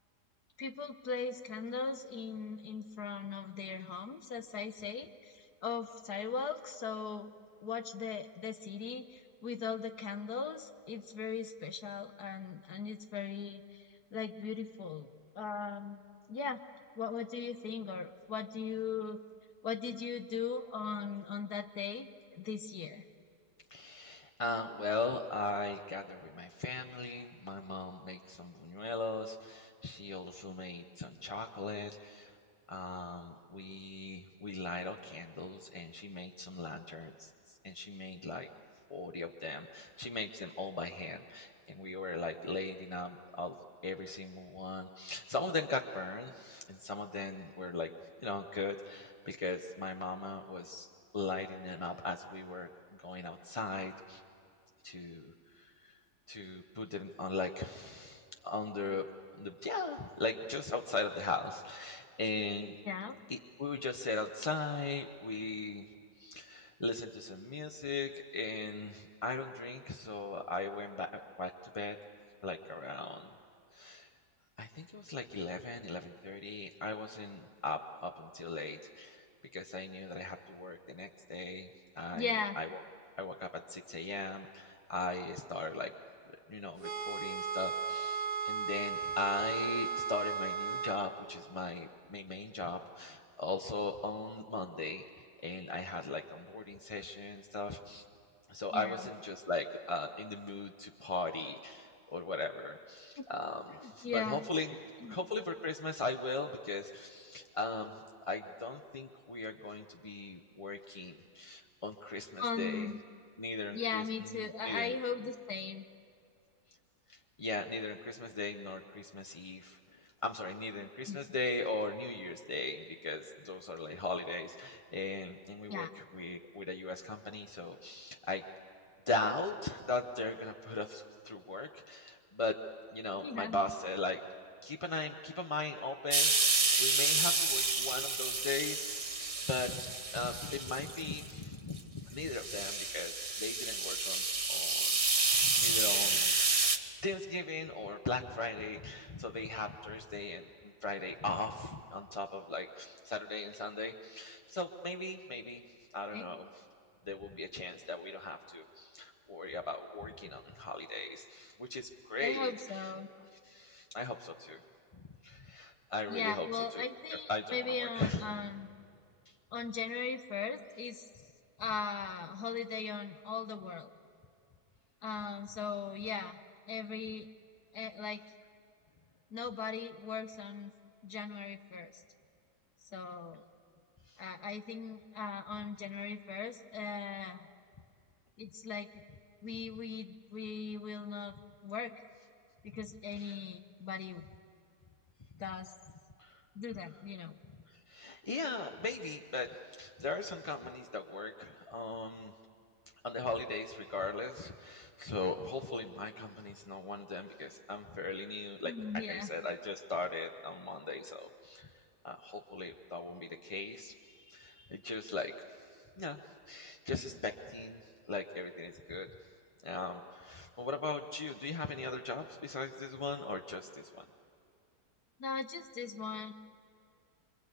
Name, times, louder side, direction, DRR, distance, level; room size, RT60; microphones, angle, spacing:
voice 1, 0.6-7.3 7.6-15.1 15.3-16.0 16.3-16.6 16.9-19.2 19.6-23.0 62.8-63.2 82.1-82.6 98.7-99.1 103.8-104.4 105.0-105.2 112.4-113.0 113.7-115.8 121.1-121.2 125.7-125.9 133.2-133.6 156.1-156.3 162.2-163.1 166.1-168.7 169.5-171.0 171.6-173.9 175.0-176.4 176.7-177.3 177.7-178.2 179.3-180.7 181.0-182.0 182.9-183.4 184.2-187.5 188.4-189.0 189.4-191.3 191.6-191.9 192.6-194.3 195.4-195.7 196.5-197.4 208.6-209.3 225.2-226.3, left 6 dB, 65° left, 8 dB, 1.6 m, -39 dB
voice 2, 23.7-32.4 32.7-37.3 37.6-38.5 38.9-43.5 43.8-47.9 48.2-54.2 54.8-56.0 56.3-59.1 59.4-62.8 63.3-65.9 66.2-71.1 71.4-72.0 72.4-73.3 73.7-74.1 74.6-79.2 79.5-81.7 82.0-82.8 83.2-85.9 86.5-95.0 95.4-98.0 98.5-104.7 105.1-112.9 113.4-114.9 117.1-128.4 129.1-132.5 132.9-134.2 134.6-155.6 155.9-156.6 157.0-162.5 163.4-164.6 165.2-166.8 167.3-168.2 169.3-169.4 184.1-184.2 193.2-193.4 195.3-195.4 196.2-196.4 197.7-202.3 203.0-208.7 209.1-211.7 212.0-219.1 219.6-224.0, left 3 dB, 40° left, 5 dB, 0.5 m, -39 dB
sound 1, 86.8-91.0, right 6 dB, 80° right, 2.6 m, -36 dB
sound 2, 136.1-141.3 141.8-141.9 142.3-146.8, right 3 dB, 25° right, 1.0 m, -30 dB
26.5 x 25.0 x 8.3 m, 2.5 s
omnidirectional pair, 1.8 m